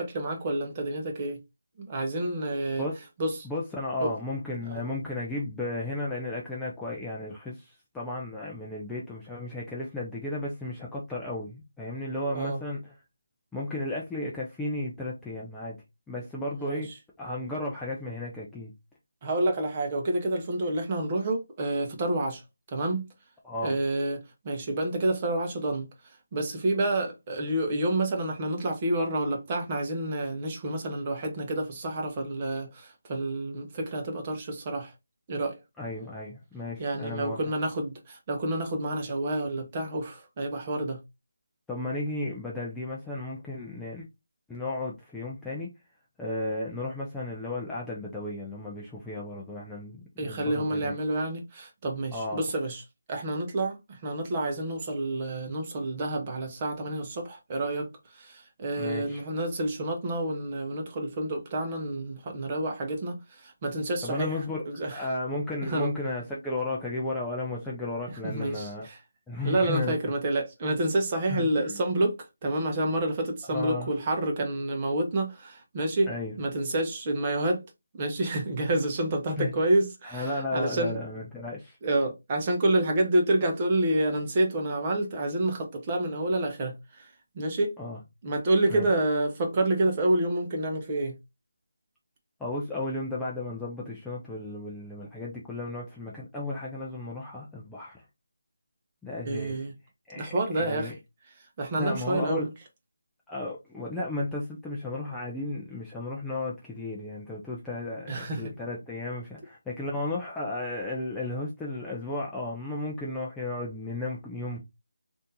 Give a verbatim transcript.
اكل معاك ولا انت دنيتك ايه؟ عايزين آه، بص بص. بص انا اه ب- ممكن آه، ممكن اجيب هنا، لان الاكل هنا كويس يعني رخيص طبعا من البيت، ومش مش هيكلفنا قد كده، بس مش هكتر قوي، فاهمني؟ اللي هو اه مثلا ممكن الاكل يكفيني تلات ايام عادي، بس برضو ايه، ماشي. هنجرب حاجات من هناك اكيد. هقول لك على حاجه، وكده كده الفندق اللي احنا هنروحه آه، فطار وعشاء تمام. اه آه ماشي، يبقى انت كده فطار وعشاء ضن. بس في بقى اليو- يوم مثلا احنا نطلع فيه بره ولا بتاع، احنا عايزين نشوي مثلا لوحدنا كده في الصحراء، فال فالفكره هتبقى طرش الصراحه. ايه رايك؟ ايوه ايوه ماشي، يعني انا لو كنا موافق. ناخد لو كنا ناخد معانا شوايه ولا بتاع، اوف هيبقى حوار ده. طب ما نيجي بدل دي مثلا، ممكن ن- نقعد في يوم تاني، آه نروح مثلا اللي هو القعدة البدوية اللي هم بيشوفوا فيها برضه، احنا يخلي نظبطوا هما اللي الدنيا. يعملوا يعني. طب ماشي، بص اه يا باشا، احنا هنطلع احنا هنطلع عايزين نوصل نوصل دهب على الساعة تمانية الصبح. ايه رأيك؟ اه ماشي. ننزل شنطنا ون... وندخل الفندق بتاعنا، نح- نروق حاجتنا. ما تنساش طب انا صحيح. مصبر، آه ممكن ممكن اسجل وراك، اجيب ورقة وقلم واسجل وراك، لان ماشي. انا لا لا ممكن انا فاكر، ما انسى. تقلقش. ما تنساش صحيح الصن بلوك تمام، عشان المرة اللي فاتت الصن بلوك اه والحر كان موتنا. ماشي. ايوه. ما تنساش المايوهات. ماشي. جهز الشنطة بتاعتك كويس. آه لا لا لا لا علشان لا، ما تقلقش. اه عشان كل الحاجات دي وترجع تقول لي انا نسيت وانا عملت، عايزين نخطط لها من اولها لاخرها. ماشي. اه ما تقول لي ماشي. كده، فكر لي كده في اول يوم ممكن نعمل فيه ايه. اه بص، اول يوم ده بعد ما نظبط الشنط وال... وال... والحاجات دي كلها، ونقعد في المكان، اول حاجة لازم نروحها البحر، ده اساسي. إيه ده حوار ده يا اخي؟ يعني ده احنا لا، هننام ما شويه هو الاول. اول، أه لا، ما انت ست مش هنروح قاعدين، مش هنروح نقعد كتير يعني، انت بتقول تلات تلات ايام مش... لكن لو هنروح آه، ال- الهوستل الاسبوع، اه ممكن نروح نقعد ننام يوم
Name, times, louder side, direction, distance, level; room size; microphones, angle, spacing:
voice 1, 0.0-1.4 1.8-2.8 3.2-3.5 4.0-4.1 4.7-4.8 12.3-12.6 16.6-16.8 19.2-22.4 22.7-23.0 23.6-25.9 26.3-34.9 35.3-35.6 36.8-41.0 50.2-52.8 53.1-64.3 64.7-65.0 65.6-65.9 68.2-69.0 69.4-77.6 77.9-81.0 81.8-87.1 87.3-87.7 88.2-91.2 99.3-99.7 100.1-100.9 101.6-102.5 108.1-108.5, right 1 dB, 25° right, 0.8 m, -28 dB
voice 2, 3.4-12.9 13.5-15.8 16.1-16.9 17.2-18.7 23.4-23.8 35.8-37.4 41.7-44.1 44.5-45.7 46.2-51.0 52.1-52.4 58.8-59.2 64.0-64.6 64.9-68.9 69.3-70.0 71.3-71.8 73.5-73.9 76.1-76.3 79.3-79.5 80.0-81.8 87.8-88.0 88.7-88.9 92.4-98.0 99.0-99.6 100.1-100.3 100.5-100.9 101.8-102.5 103.3-114.6, left 2 dB, 5° left, 0.4 m, -34 dB
3.4 x 2.6 x 2.8 m
figure-of-eight pair, 170°, 0 cm